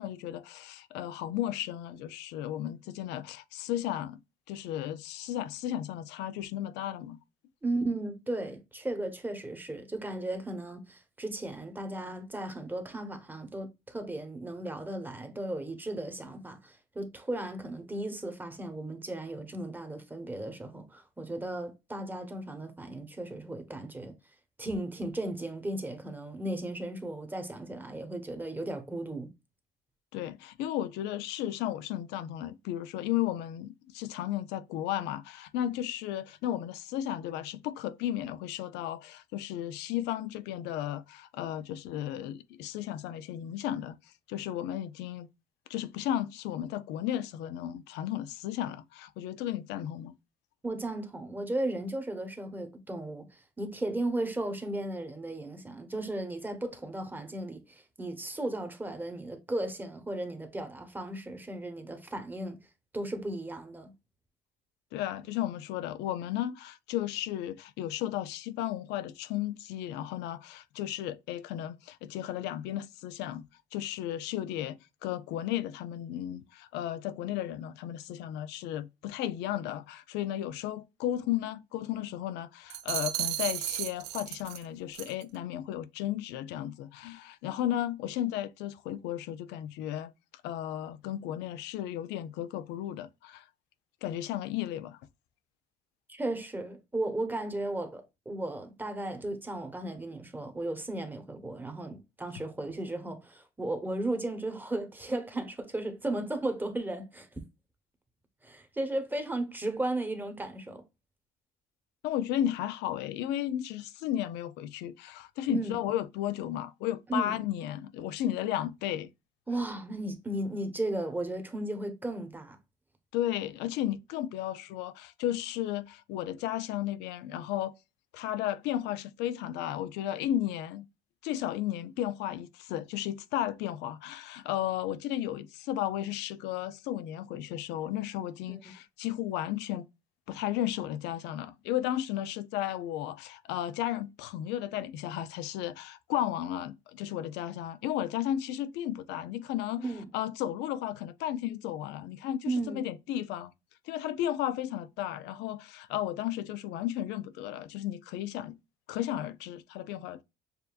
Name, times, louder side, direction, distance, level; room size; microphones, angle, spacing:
voice 1, 0.0-4.2 4.5-7.2 30.1-44.0 44.3-45.3 45.7-50.1 64.9-73.4 73.7-90.1 90.4-93.5 94.0-95.0 112.0-119.1 123.1-127.7 128.1-130.8 131.2-139.9 140.3-149.9 150.1-153.5 153.9-158.6 158.9-160.2, left 12 dB, 90° left, 0.4 m, -34 dB
voice 2, 7.6-24.1 24.6-29.3 50.6-62.6 62.9-63.9 96.1-107.3 108.4-110.8 115.5-115.8 117.1-117.4 119.5-122.6 138.5-138.6 149.8-150.0 152.5-152.9, right 2 dB, 10° right, 1.0 m, -35 dB
sound 1, 82.7-84.6 84.9-85.2, right 14 dB, 85° right, 0.5 m, -34 dB
6.8 x 2.6 x 2.4 m
cardioid pair, 110°, 17 cm